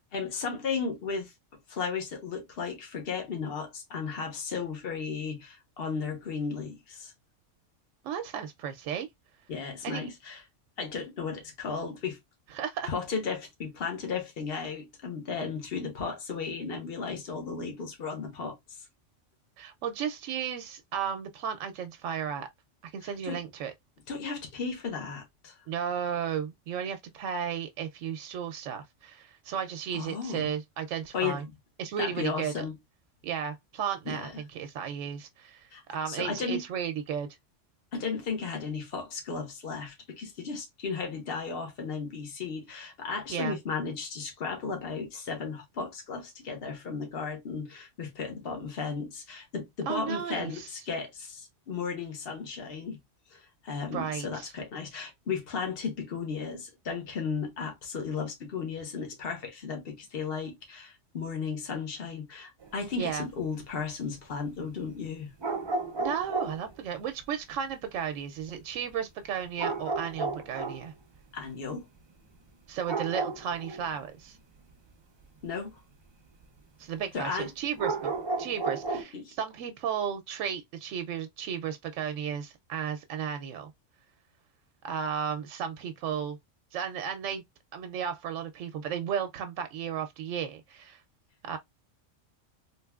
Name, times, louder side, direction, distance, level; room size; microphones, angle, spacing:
voice 1, 0.0-1.3 1.7-7.1 9.5-10.4 10.8-12.2 12.8-18.8 23.0-23.4 24.1-25.6 29.9-30.5 31.1-31.4 32.0-32.7 34.1-34.4 35.7-36.6 37.9-53.0 53.3-65.3 71.3-71.9 75.4-75.8 77.1-77.5 78.9-79.3, left 5 dB, 50° left, 1.2 m, -35 dB
voice 2, 8.0-9.1 9.8-10.1 12.5-12.9 19.6-22.5 22.8-23.7 25.7-31.4 31.8-32.5 33.2-37.3 43.3-43.6 49.9-50.7 53.9-54.5 63.0-63.3 66.0-70.9 72.7-74.4 76.8-78.1 78.4-83.7 84.8-86.4 86.7-87.4 87.7-91.0 91.4-91.6, right 8 dB, 90° right, 0.9 m, -34 dB
sound 1, 62.6-63.0 65.4-66.7 69.6-70.9 72.9-74.0 77.8-79.0, right 3 dB, 35° right, 0.4 m, -32 dB
3.8 x 2.8 x 2.3 m
omnidirectional pair, 1.3 m